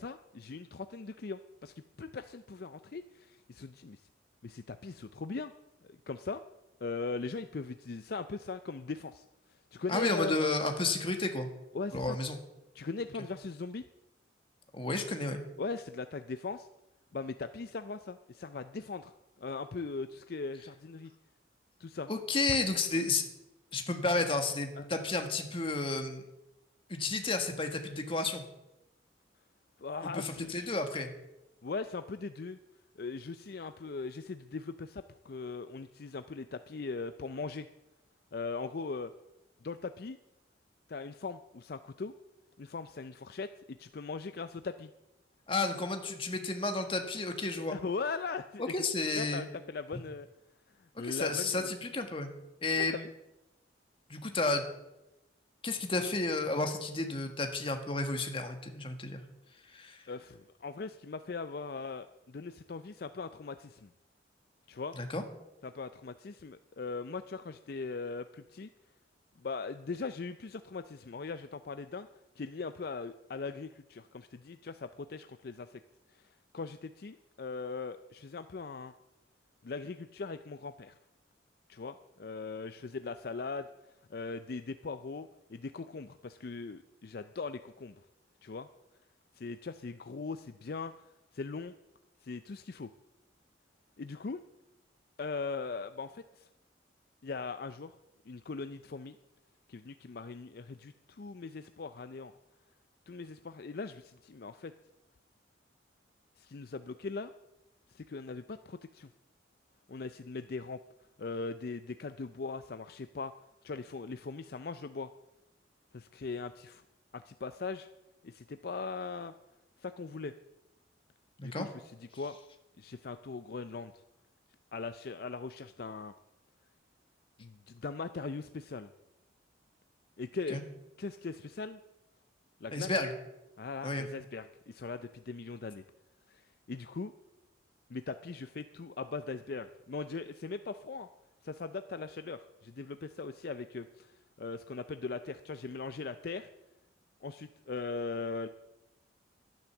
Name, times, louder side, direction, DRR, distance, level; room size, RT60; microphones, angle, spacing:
voice 1, 0.0-4.1 4.4-5.5 5.8-6.4 6.8-10.3 11.7-12.2 12.7-13.8 15.6-16.7 17.1-19.1 19.4-21.1 21.8-22.1 24.8-24.9 29.8-30.9 31.6-32.6 33.0-37.7 38.3-39.1 39.6-40.2 40.9-42.1 42.6-44.9 47.7-48.7 49.1-50.3 50.8-51.7 52.8-53.1 60.1-63.9 64.7-65.0 65.6-68.7 69.4-72.1 72.4-75.8 76.1-78.9 79.6-80.9 81.7-83.7 84.1-88.0 88.4-88.7 89.3-91.1 91.3-91.7 92.2-92.9 94.0-94.4 95.2-96.5 97.2-97.9 98.3-99.2 99.7-102.3 103.1-104.7 106.4-107.3 107.9-109.1 109.9-110.8 111.2-113.3 113.6-115.1 115.9-116.8 117.1-117.9 118.2-119.3 119.8-120.3 121.4-122.4 122.8-124.0 124.7-126.1 127.4-128.9 130.2-130.6 131.0-131.8 132.6-132.9 133.6-135.8 136.3-137.1 137.9-141.1 141.4-146.5 147.2-148.5, left 4 dB, 55° left, 10 dB, 0.5 m, -40 dB
voice 2, 9.9-11.5 11.9-12.4 14.7-15.4 22.1-23.2 23.7-26.2 26.9-28.4 30.0-31.1 45.5-47.8 48.7-49.5 51.0-52.3 52.6-52.9 54.1-54.6 55.6-59.2 59.7-60.0 64.9-65.2 121.4-121.7 130.5-130.6 132.7-133.1 133.8-134.1, left 3 dB, 30° left, 5 dB, 1.6 m, -32 dB
12.0 x 10.5 x 7.1 m, 0.95 s
head